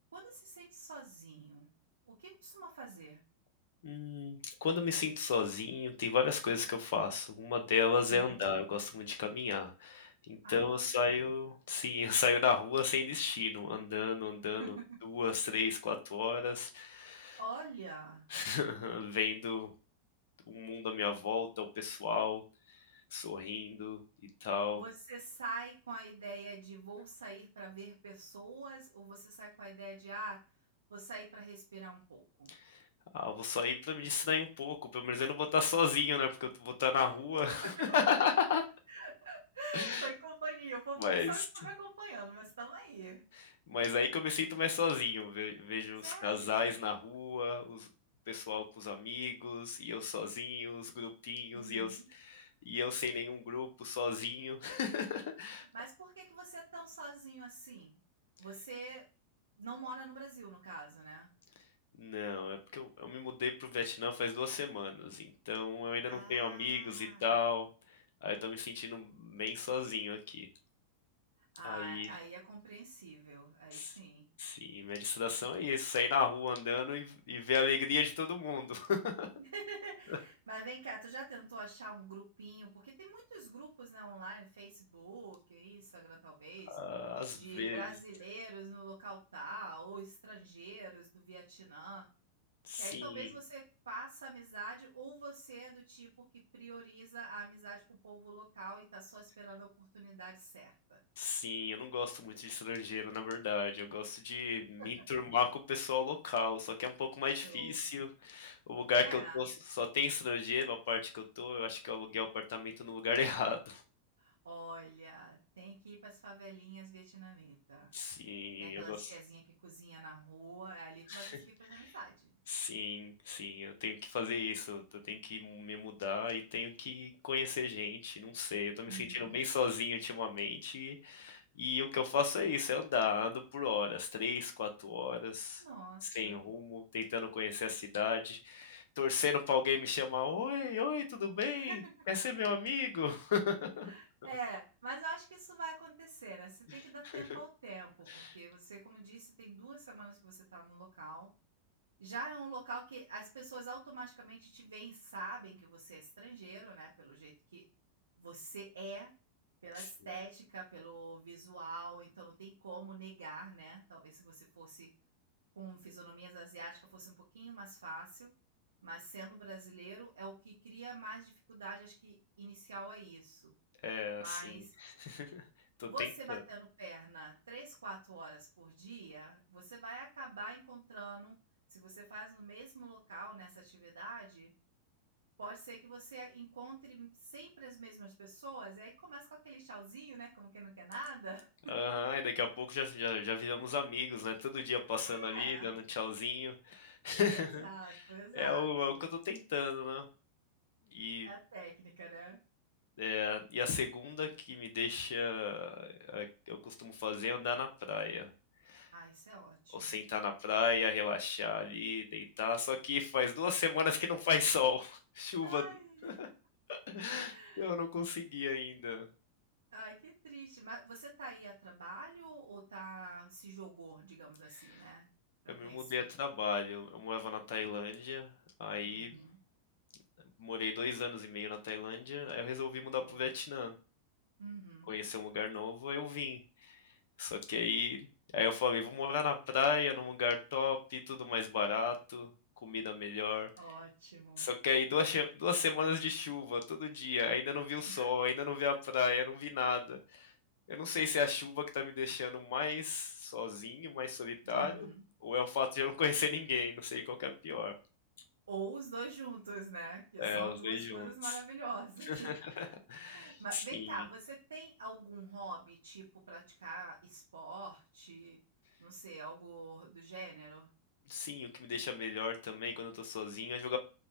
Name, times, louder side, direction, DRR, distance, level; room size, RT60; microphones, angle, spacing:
voice 1, 0.1-1.7 2.1-3.2 8.1-8.5 10.4-10.9 14.6-14.9 17.4-18.3 24.8-30.4 30.9-32.5 37.0-37.1 37.5-37.7 38.9-43.2 46.0-46.7 51.5-52.1 55.7-58.0 58.4-59.0 59.6-61.3 66.1-67.3 71.6-74.3 79.4-86.8 87.3-92.1 92.8-96.1 96.5-101.0 104.5-105.1 107.4-107.8 109.0-109.4 114.2-117.9 118.6-122.3 128.9-129.4 135.6-136.3 141.6-141.9 143.9-151.3 152.0-157.6 158.2-159.1 159.6-164.9 165.6-168.3 168.8-173.5 174.2-174.7 175.9-181.4 181.7-184.5 185.4-191.7 195.0-195.7 197.3-199.1 201.2-202.4 208.9-210.0 215.4-216.2 217.1-217.7 219.7-225.0 225.6-226.1 228.8-229.4 232.9-233.3 234.4-234.9 243.6-244.5 247.9-248.1 254.4-255.0 258.5-262.7 263.0-268.4 268.8-270.7, right 3 dB, 70° right, -1 dB, 0.6 m, -46 dB
voice 2, 3.8-14.8 15.0-17.4 18.3-19.7 20.5-22.4 23.1-24.0 24.4-24.8 32.5-32.8 33.1-38.6 39.7-40.1 41.0-41.3 43.7-47.9 48.3-55.7 62.0-67.7 68.2-70.5 71.6-72.1 73.7-74.0 74.4-79.3 86.7-87.9 92.6-93.3 101.2-113.8 117.9-119.1 121.1-121.4 121.7-121.9 122.5-135.6 136.1-141.8 142.1-143.9 147.0-147.4 148.1-148.4 159.8-159.9 173.8-174.6 174.8-175.4 175.8-176.4 191.7-198.0 198.3-200.0 200.9-201.3 203.0-208.3 208.7-208.9 209.7-215.6 216.0-216.3 216.7-219.1 224.5-224.8 225.5-228.3 228.6-229.1 230.4-233.8 234.9-236.8 237.2-238.0 238.3-242.3 242.6-243.5 244.4-250.3 250.7-254.9 255.2-257.7 260.2-261.4 262.1-264.0 271.1-273.8, left 6 dB, 55° left, 6 dB, 0.5 m, -35 dB
3.0 x 2.1 x 2.5 m, 0.33 s
figure-of-eight pair, 90°, 0 cm